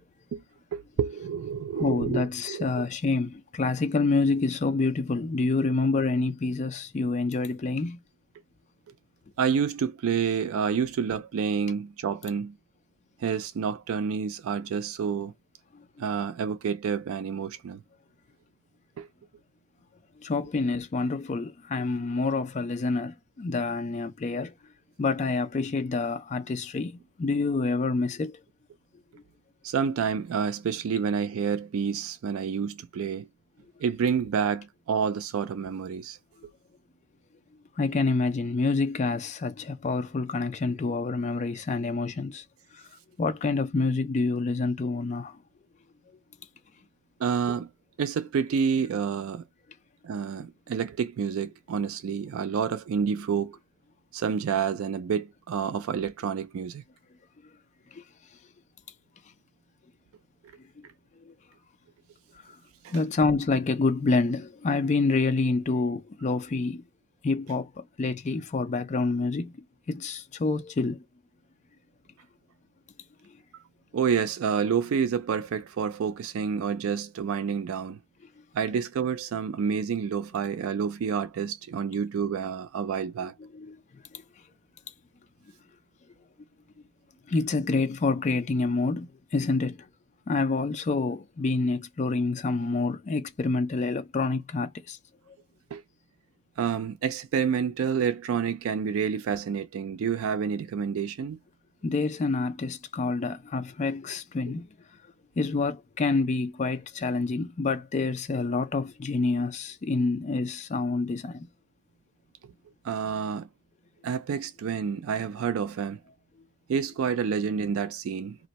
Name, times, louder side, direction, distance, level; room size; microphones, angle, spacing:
voice 1, 0.7-2.9 9.4-12.5 13.2-15.3 16.0-17.8 19.0-19.1 29.6-33.3 33.8-36.2 47.2-47.7 48.0-49.4 50.0-53.6 54.1-56.8 62.8-63.0 73.9-78.0 78.5-83.3 95.7-95.8 96.6-101.4 112.4-112.5 112.8-113.5 114.0-116.0 116.7-118.4, right 6 dB, 70° right, 0.3 m, -29 dB
voice 2, 1.8-8.0 15.7-15.8 20.2-24.5 25.0-28.4 37.8-42.4 43.2-45.4 57.9-58.0 61.3-61.4 62.9-66.8 67.2-69.5 69.9-71.0 83.5-83.8 87.3-89.1 89.3-89.8 90.3-95.0 101.8-104.7 105.4-111.5, left 3 dB, 35° left, 0.3 m, -27 dB
2.5 x 2.1 x 4.0 m
head